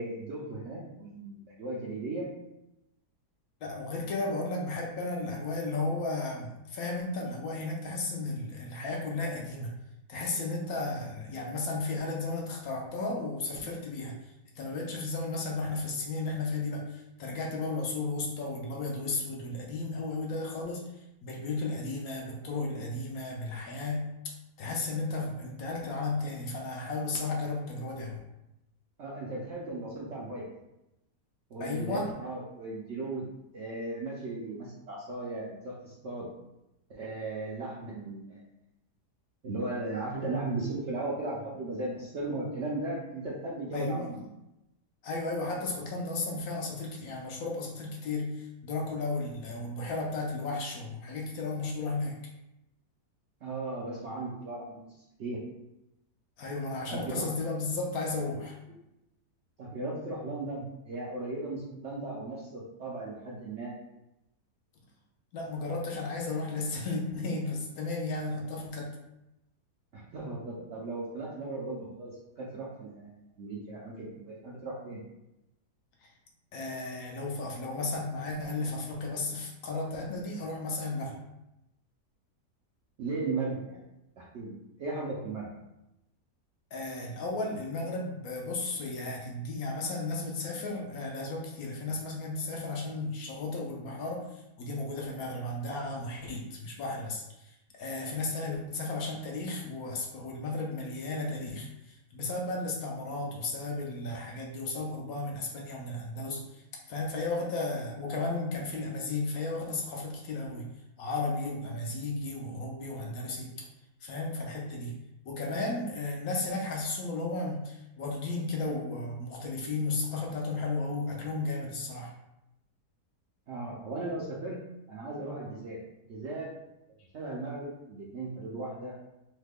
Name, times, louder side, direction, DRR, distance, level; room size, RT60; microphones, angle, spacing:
voice 1, 0.0-2.3 29.0-30.4 31.5-33.3 33.5-36.3 36.9-38.4 39.4-44.2 53.4-54.8 55.2-55.4 56.9-57.3 59.6-63.7 69.9-75.0 83.0-83.8 84.2-85.5 123.5-124.6 124.9-125.8 126.1-126.5 127.1-128.9, right 2 dB, 65° right, -5 dB, 0.7 m, -36 dB
voice 2, 3.6-9.7 10.1-14.1 14.6-20.8 21.2-24.1 24.6-28.2 31.6-32.1 43.7-44.1 45.0-52.2 56.4-58.6 65.3-69.0 76.0-76.1 76.5-81.2 86.7-106.6 106.9-110.7 111.0-113.7 114.0-114.9 115.2-122.1, left 3 dB, 70° left, 0 dB, 1.0 m, -34 dB
3.1 x 2.1 x 3.4 m, 0.89 s
omnidirectional pair, 1.7 m